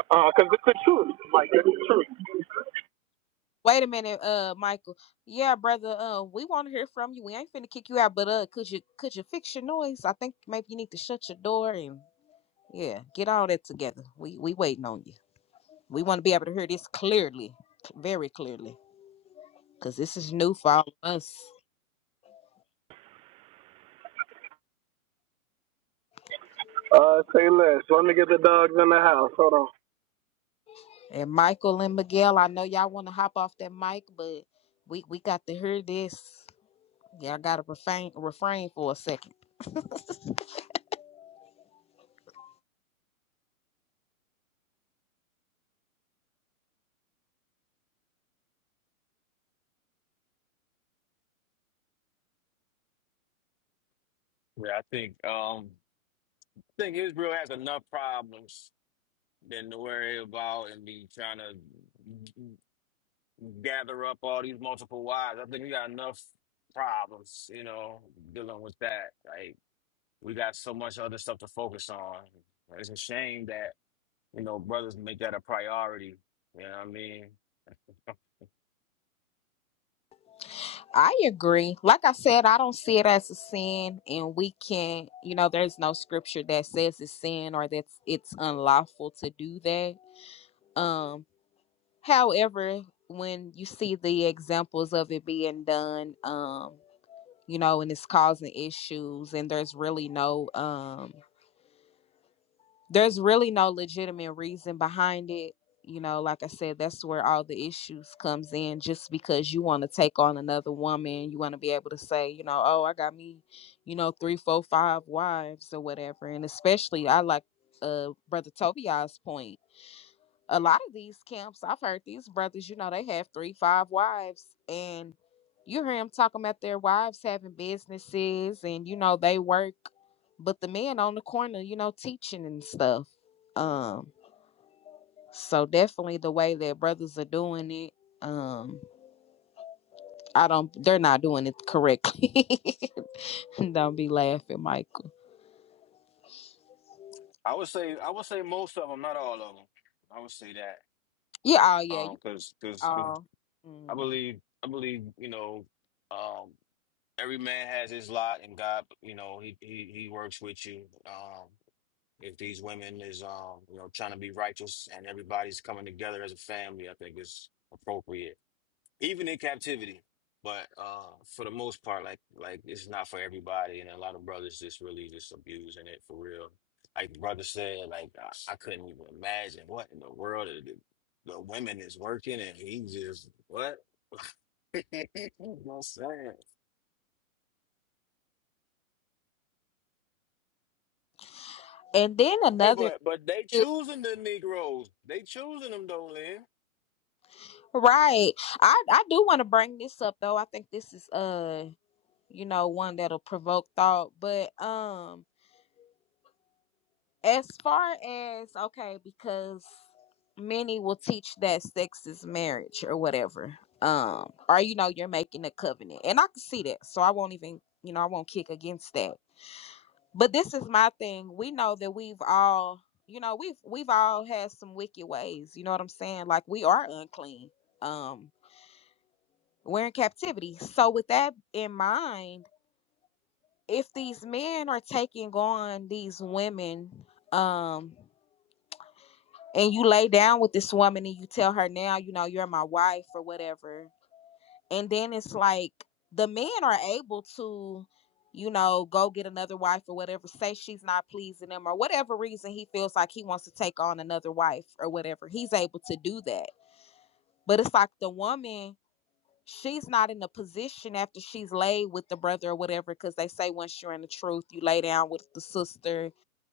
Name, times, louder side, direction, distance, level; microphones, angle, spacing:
voice 1, 0.0-2.0 2.3-2.6 26.9-29.7, right 19 dB, 15° right, 0.8 m, -20 dB
voice 2, 3.6-4.8 5.3-12.0 12.7-13.9 14.2-15.0 15.9-17.5 17.8-18.8 19.0-19.5 19.8-21.5 26.6-26.8 30.7-34.4 34.9-36.2 37.1-39.2 39.6-40.7 40.9-41.5 42.4-42.5 80.4-90.4 90.8-91.2 92.0-96.7 97.1-101.1 102.9-105.5 105.9-117.4 117.8-120.0 120.5-124.3 124.7-125.1 125.7-129.7 130.4-133.0 133.6-134.0 134.9-137.9 138.2-139.1 139.6-144.8 146.3-146.5 147.0-147.3 151.4-152.1 152.8-153.2 153.7-153.9 191.2-192.9 193.5-193.6 197.4-200.8 201.1-201.7 202.3-205.2 207.2-209.6 210.4-217.6 217.8-219.8 220.1-222.8 223.1-227.5 227.8-228.3 229.7-232.4 233.7-237.0 237.3-237.9 239.4-243.9 244.1-244.2 244.5-245.7 246.1-247.8 248.3-256.5 257.5-258.7 259.5-266.1, left 10 dB, 15° left, 2.7 m, -28 dB
voice 3, 54.6-55.8 56.8-58.7 59.4-62.6 63.4-66.2 66.7-69.5 70.2-72.3 72.7-73.7 74.3-76.2 76.5-77.3 78.1-78.2 147.4-149.7 150.1-150.8 151.9-153.1 153.9-155.7 156.1-156.5 157.2-161.5 162.2-167.5 167.9-168.3 169.0-170.0 170.4-176.5 177.0-180.8 181.3-183.8 184.1-184.3 184.7-186.4 192.6-196.5, left 14 dB, 40° left, 5.9 m, -37 dB
figure-of-eight pair, 125°, 43 cm